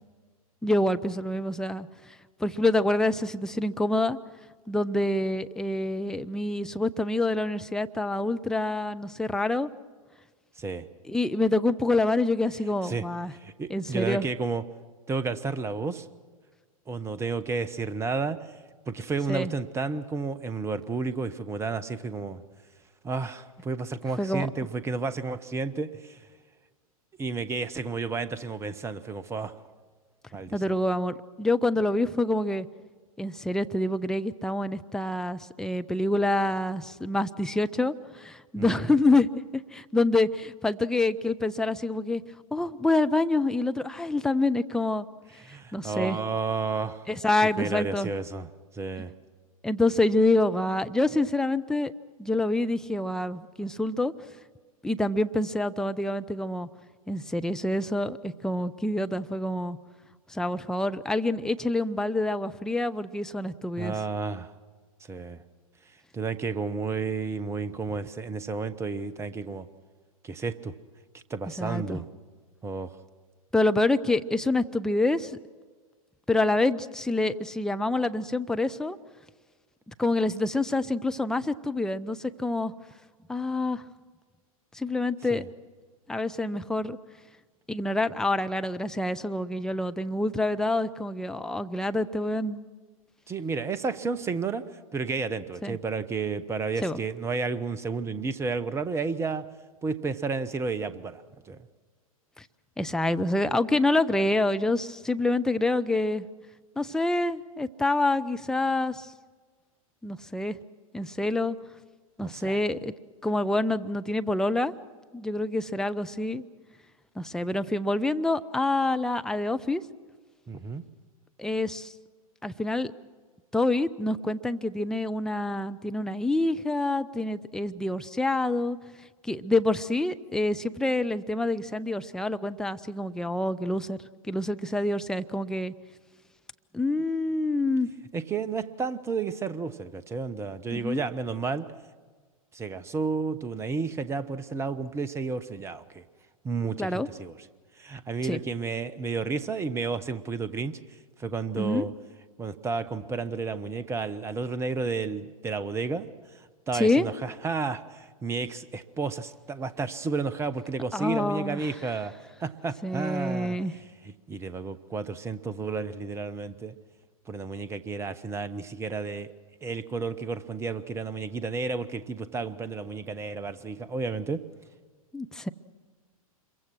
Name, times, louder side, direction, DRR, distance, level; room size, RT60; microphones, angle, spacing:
voice 1, 0.6-1.9 2.4-4.2 4.7-9.7 11.1-13.3 13.7-14.3 19.3-19.5 24.2-24.5 30.5-32.7 33.2-42.2 42.5-45.1 45.7-46.2 47.1-48.1 49.6-51.9 52.2-54.1 54.8-56.7 57.1-59.8 60.3-63.9 71.6-72.0 73.5-75.3 76.3-79.0 79.9-82.7 83.3-83.8 84.7-85.4 86.1-87.0 87.7-92.7 95.6-95.8 96.8-97.0 102.8-106.3 106.8-109.1 110.0-110.6 110.9-111.6 112.2-112.9 113.2-114.7 115.1-116.4 117.2-119.8 121.4-121.9 122.4-122.9 123.5-128.8 129.2-134.0 134.3-135.7 136.7-137.9 140.7-141.0 146.8-147.1 148.2-148.4 151.6-151.9 156.7-157.1 160.9-161.6 162.8-163.7 175.1-175.5, left 2 dB, 5° left, 9 dB, 0.6 m, -27 dB
voice 2, 13.4-14.6 15.1-16.1 16.9-18.5 18.9-22.4 23.0-26.2 27.2-29.6 30.3-30.7 38.5-38.9 45.4-47.0 47.6-48.5 48.7-49.1 63.8-64.5 65.1-65.4 66.1-69.7 70.2-70.8 71.1-72.1 72.6-72.9 85.3-85.5 93.3-99.5 99.8-101.6 112.2-112.6 120.5-120.8 138.1-141.7 142.5-146.0 146.4-147.4 147.8-150.8 151.2-151.9 152.4-156.1 156.7-162.1 162.4-163.6 164.3-166.8 167.3-169.3 169.6-174.4, right 4 dB, 15° right, 15 dB, 1.0 m, -32 dB
26.5 x 23.0 x 6.1 m, 1.5 s
figure-of-eight pair, 100°, 19 cm